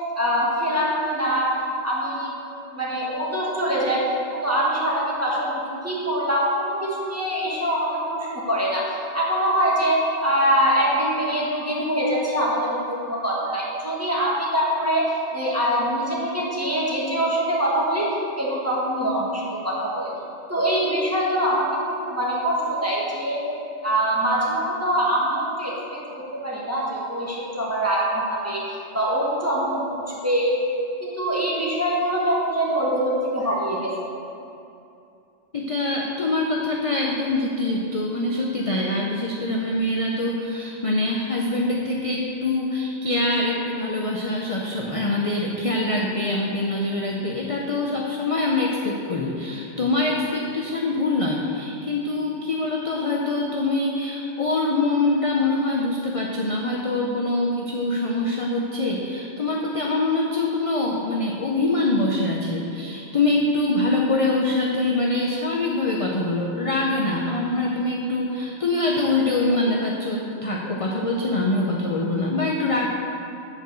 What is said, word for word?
আ খেলাম কিনা আমি মানে ওতো চলে যায়। তো আমি সারাদিন বাসার মধ্যে কি করলাম কোন কিছু নিয়ে এসে আমাকে প্রশ্ন করে না। এমনও হয় যে আ এক দিন পেরিয়ে দুই দিন হয়ে যাচ্ছে আমাদের মধ্যে কোন কথা নাই। যদি আমি তারপরে এ আ নিজে থেকে যেয়ে যেচে ওর সাথে কথা বলি কেবল তখনই ও আমার সাথে কথা বলে। তো এই বিষয়গুলো আমাকে খুব মানে কষ্ট দেয় যে আ মাঝে মধ্যে তো আমিও একটু এক্সপেক্ট করতে পারি না যে ও এসে একটু আমার রাগ ভাঙাবে বা ও একটু আমাকে বুঝবে। কিন্তু এই বিষয়গুলো কেমন জানি ওর ভেতর থেকে হারিয়ে গেছে। এটা তোমার কথাটা একদম যুক্তিযুক্ত। মানে সত্যি তাই। আর বিশেষ করে আমরা মেয়েরা তো মানে হাসব্যান্ডের থেকে একটু কেয়ার, একটু ভালোবাসা সবসময় আমাদের খেয়াল রাখবে, আমাদের নজরে রাখবে। এটা তো সবসময় আমরা এক্সপেক্ট করি। তোমার এক্সপেকটেশন ভুল নয়। কিন্তু কি বলতো হয়তো তুমি ওর মনটা মনে হয় বুঝতে পারছো না। হয়তো ওর কোনো কিছু সমস্যা হচ্ছে। তোমার প্রতি আমার মনে হচ্ছে কোনো মানে অভিমান বসে আছে। তুমি একটু ভালো করে ওর সাথে মানে স্বাভাবিকভাবে কথা বলো, রাগে না। আমার মনে হয় তুমি একটু, তুমি হয়তো উল্টে অভিমান দেখাচ্ছ, থাক ও কথা বলছে না আমিও কথা বলবো না, বা একটু রাগ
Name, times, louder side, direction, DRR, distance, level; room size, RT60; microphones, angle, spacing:
voice 1, 0.1-1.6 1.8-2.3 2.7-4.0 4.4-20.1 20.5-23.4 23.8-30.5 31.0-33.9, equal, 15° right, -6 dB, 1.7 m, -24 dB
voice 2, 35.5-72.9, left 2 dB, 35° left, -2 dB, 0.7 m, -24 dB
9.4 x 4.6 x 6.8 m, 2.7 s
omnidirectional pair, 1.2 m